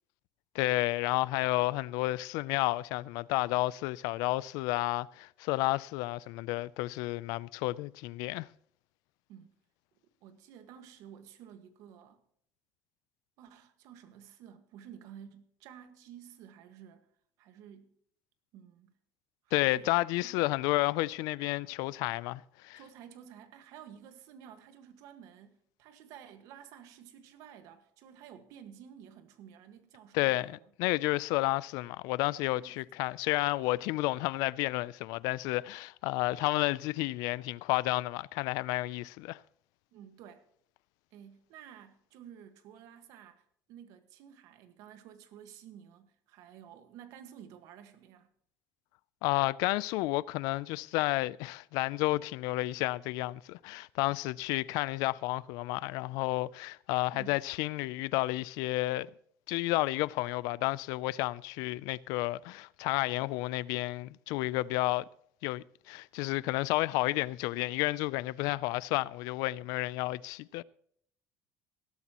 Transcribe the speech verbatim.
对，然后还有很多的寺庙，像什么大昭寺、小昭寺啊、色拉寺啊什么的，都是蛮不错的景点。嗯，我记得当时我去了一个啊，叫什么寺啊？不是你刚才扎基寺，还是还是嗯，还对，是扎基寺很多人会去那边求财嘛。求财求财？哎，还有一个寺庙，它就是专门，它是在拉萨市区之外的，就是它有辩经也很出名儿，那个叫什么来对，着？那个就是色拉寺嘛。我当时有去看，虽然我听不懂他们在辩论什么，但是，呃，他们的肢体语言挺夸张的嘛，看的还蛮有意思的。嗯，对。哎，那就是除了拉萨那个青海，你刚才说除了西宁，还有那甘肃，你都玩了什么呀？啊、甘肃我可能就是在兰州停留了一下这个样子，当时去看了一下黄河嘛，然后呃还在嗯青旅遇到了一些，就遇到了一个朋友吧。当时我想去那个茶卡盐湖那边住一个比较有，就是可能稍微好一点的酒店，一个人住感觉不太划算，我就问有没有人要一起的。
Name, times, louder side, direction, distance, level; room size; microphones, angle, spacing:
voice 1, 0.5-8.5 19.5-22.8 30.1-39.4 49.2-59.1 59.5-65.0 65.4-70.6, left 20 dB, 70° left, 0.4 m, -31 dB
voice 2, 10.2-12.2 13.4-17.1 17.4-17.9 18.5-18.9 19.4-19.9 20.2-20.6 22.7-30.7 32.5-33.1 39.9-40.4 41.1-48.3 57.1-57.4, right 9 dB, 60° right, 1.6 m, -52 dB
19.0 x 12.5 x 3.0 m
cardioid pair, 170°, 6 cm